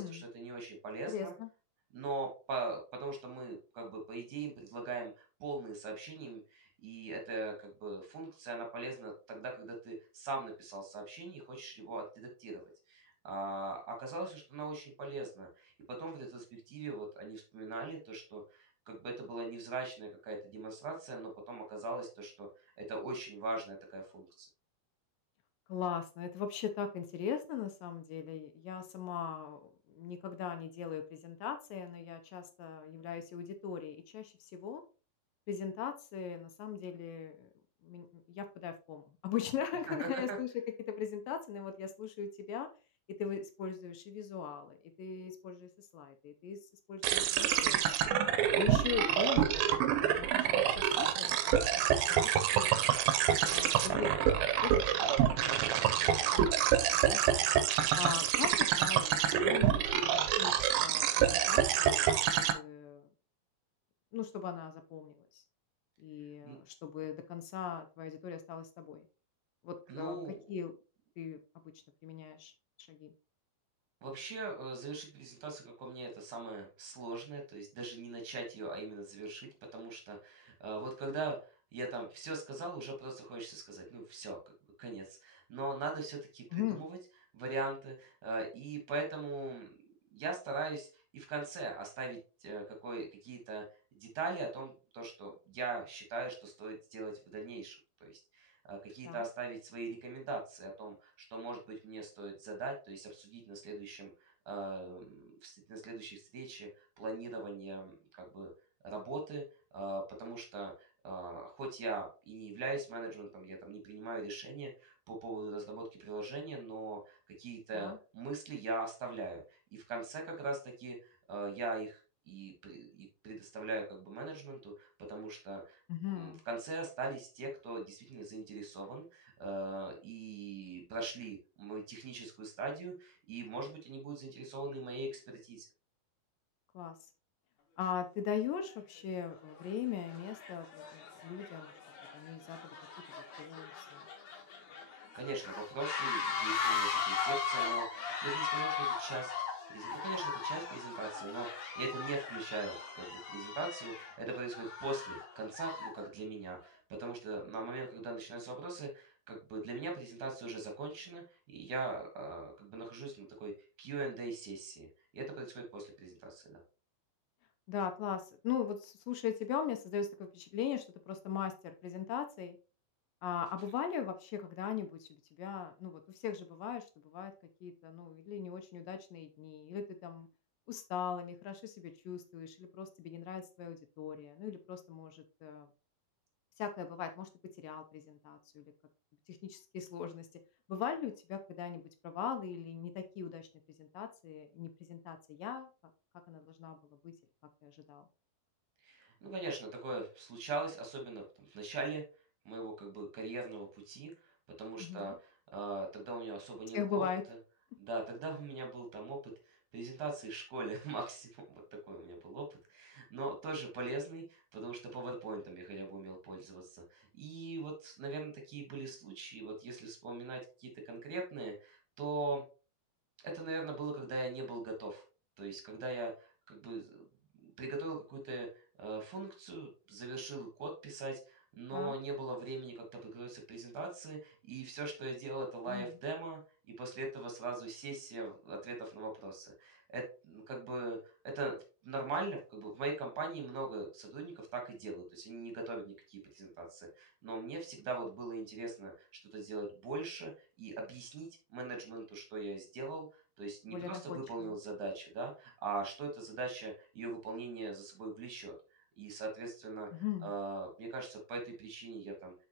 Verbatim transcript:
mm. что это не очень полезно. полезно. Но по, потому что мы, как бы, по идее, предлагаем полные сообщения, и эта, как бы, функция, она полезна тогда, когда ты сам написал сообщение и хочешь его отредактировать. А оказалось, что она очень полезна. И потом в ретроспективе вот они вспоминали то, что как бы это была невзрачная какая-то демонстрация, но потом оказалось то, что это очень важная такая функция. Классно. Это вообще так интересно на самом деле. Я сама никогда не делаю презентации, но я часто являюсь аудиторией. И чаще всего презентации, на самом деле, мен- я впадаю в кому. Обычно, когда я слушаю какие-то презентации, но вот я слушаю тебя, и ты вы- используешь и визуалы, и ты используешь и слайды, и ты ис- используешь видео, и еще и демо. Ну, чтобы она запомнилась, и М, чтобы до конца твоя аудитория осталась с тобой. Вот а, Ну, какие ты обычно применяешь шаги? вообще, э, завершить презентацию, как по мне, это самое сложное, то есть даже не начать ее, а именно завершить, потому что э, вот когда я там все сказал, уже просто хочется сказать, ну все, как бы конец. Но надо все-таки Мгм. придумывать варианты, э, и поэтому я стараюсь и в конце оставить э, какой, какие-то детали о том, то, что я считаю, что стоит сделать в дальнейшем. То есть э, какие-то Так. оставить свои рекомендации о том, что, может быть, мне стоит задать, то есть обсудить на следующем, э, м, вс- на следующей встрече планирование м, как бы работы, а, потому что а, хоть я и не являюсь менеджментом, я там не принимаю решения по поводу разработки приложения, но какие-то Так. мысли я оставляю. И в конце как раз-таки а, я их и, пре- и предоставляю как бы менеджменту, потому что м, в Мгм. конце остались те, кто действительно заинтересован э, и прошли мою техническую стадию, и, может быть, они будут заинтересованы в моей экспертизе. Класс. А ты даешь вообще э, время и место т- м, людям, чтобы вот они задали какие-то вопросы? Конечно, вопросы есть у меня концепция, но я бы не сказал, что это часть презентации. Ну, конечно, это часть презентации, но я это не включаю как бы, в презентацию. Это происходит после конца, ну, как для меня. Потому что на момент, когда начинаются вопросы, как бы для меня презентация уже закончена, и я а, как бы нахожусь на такой Q and A сессии. И это происходит после презентации, да. Да, класс. Ну, вот с- слушая тебя, у меня создается такое впечатление, что ты просто мастер презентаций. А, а бывали вообще когда-нибудь у тебя, ну вот у всех же бывает, что бывают какие-то, ну, или не очень удачные дни, или ты там устала, не хорошо себя чувствуешь, или просто тебе не нравится твоя аудитория, ну или просто, может, э, всякое бывает, может, ты потерял презентацию или как технические сложности. Бывали ли у тебя когда-нибудь провалы или не такие удачные презентации, не презентация я, как, как она должна была быть или как ты ожидал? Ну, конечно, такое случалось, особенно там, в начале моего как бы карьерного пути, потому что Мгм. а, тогда у меня особо У не всех было бывает. опыта. Да, тогда у меня был там опыт презентации в школе максимум, вот такой у меня был опыт, но тоже полезный, потому что PowerPoint я хотя бы умел пользоваться. И вот, наверное, такие были случаи, вот если вспоминать какие-то конкретные, то это, наверное, было, когда я не был готов. То есть, когда я как бы з приготовил какую-то, э, функцию, завершил код писать, но Так. не было времени как-то подготовиться к презентации, и все, что я делал, это live М. демо, и после этого сразу сессия в ответов на вопросы. Эт м, как бы это нормально, как бы в моей компании много сотрудников так и делают, то есть они не готовят никакие презентации. Но мне всегда вот было интересно что-то сделать больше и объяснить менеджменту, что я сделал, то есть не Более просто выполнил находчивые. задачу, да, а что эта задача, ее выполнение за собой влечет. И, соответственно, Мгм. а, мне кажется, по этой причине я там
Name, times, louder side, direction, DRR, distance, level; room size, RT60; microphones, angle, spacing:
voice 1, 0.0-1.3 1.9-12.6 12.9-24.5 39.9-40.4 66.4-66.6 69.9-70.4 74.0-81.4 81.7-84.4 84.8-87.0 87.3-89.7 90.1-90.9 91.1-93.6 93.9-108.5 108.8-109.4 109.7-122.0 122.3-125.8 126.1-135.7 144.8-149.3 149.7-163.5 163.8-164.9 165.1-166.6 198.8-202.0 202.5-204.3 204.6-207.1 207.8-209.2 209.5-222.4 223.2-225.0 225.4-227.0 227.6-236.4 236.7-241.0 241.2-241.6 241.8-250.3 250.6-258.5 259.0-259.9 260.2-262.3, right 3 dB, 60° right, 3 dB, 2.6 m, -41 dB
voice 2, 1.1-1.5 25.7-34.8 35.5-37.5 37.8-40.5 40.9-42.7 43.2-46.6 46.9-47.8 48.6-52.8 53.5-54.1 54.4-56.5 57.1-57.5 57.9-63.1 64.1-65.4 66.0-69.1 69.6-70.2 70.5-70.8 71.2-71.4 72.0-72.5 72.9-73.1 86.5-86.9 99.0-99.3 117.7-118.0 125.9-126.4 136.7-137.0 137.8-141.7 142.1-142.8 143.4-144.1 167.7-172.6 173.2-175.1 175.4-177.3 177.6-180.3 180.7-185.7 186.6-187.3 187.6-188.7 189.3-190.3 190.7-193.5 193.8-195.7 196.3-196.8 197.0-197.1 197.6-198.0 204.8-205.2 206.7-207.2 231.7-231.9 235.7-235.9 253.7-254.5 259.9-260.3, left 8 dB, 80° left, 7 dB, 2.3 m, -40 dB
sound 1, 47.0-62.5, right 10 dB, 85° right, 2.3 m, -28 dB
sound 2, 138.7-138.8 139.5-139.7 140.1-156.1, left 6 dB, 65° left, 2.5 m, -38 dB
7.0 x 5.8 x 2.9 m, 0.33 s
omnidirectional pair, 4.2 m